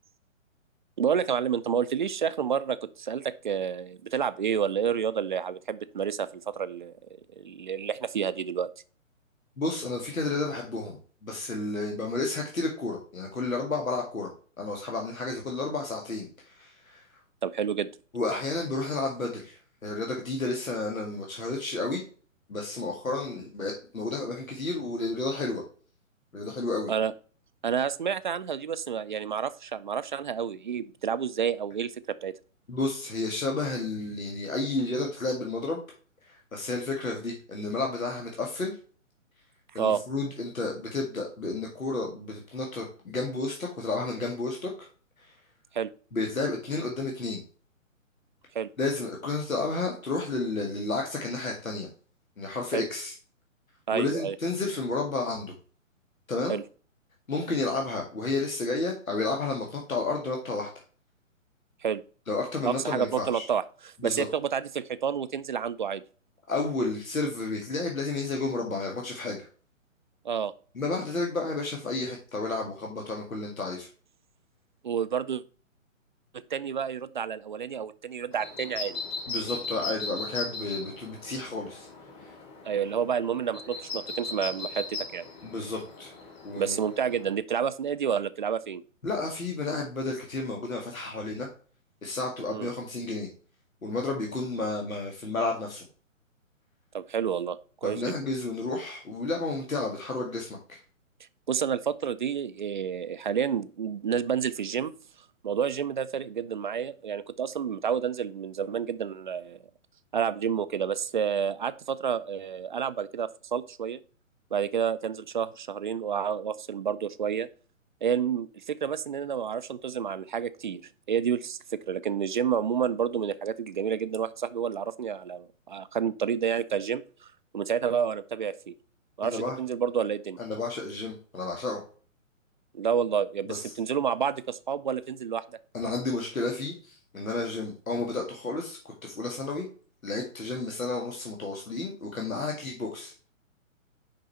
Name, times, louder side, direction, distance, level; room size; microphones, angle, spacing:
voice 1, 1.0-7.0 7.4-8.7 17.4-17.9 26.9-27.1 27.6-32.3 39.7-40.0 45.7-45.9 48.5-48.7 52.7-52.9 53.9-54.4 56.5-56.6 61.8-62.0 62.6-66.0 70.2-70.5 74.8-75.4 76.5-79.0 82.6-85.3 86.6-88.8 92.5-92.7 96.9-98.1 101.5-104.9 105.4-109.6 110.1-114.0 114.5-117.5 118.0-127.0 127.5-128.7 129.2-130.4 132.7-135.4, right 7 dB, 40° right, 0.4 m, -29 dB
voice 2, 9.6-14.3 14.6-17.2 18.1-22.0 22.5-25.6 26.3-26.9 32.7-35.8 36.2-38.8 39.7-44.9 45.2-45.4 46.1-47.4 48.8-51.9 52.4-53.1 53.9-55.5 56.3-56.6 57.3-60.7 62.3-63.5 64.0-64.3 66.5-69.5 70.7-73.9 79.3-81.9 82.2-82.3 85.4-86.1 86.4-86.8 89.0-91.5 92.0-93.3 93.8-95.8 97.8-100.8 129.2-129.6 130.4-131.8 133.5-133.6 135.7-139.7 140.0-143.1, left 3 dB, 90° left, 2.0 m, -31 dB
sound 1, 78.3-87.3, left 3 dB, 15° left, 1.3 m, -38 dB
6.5 x 5.3 x 4.3 m
hypercardioid pair, 140°, 40 cm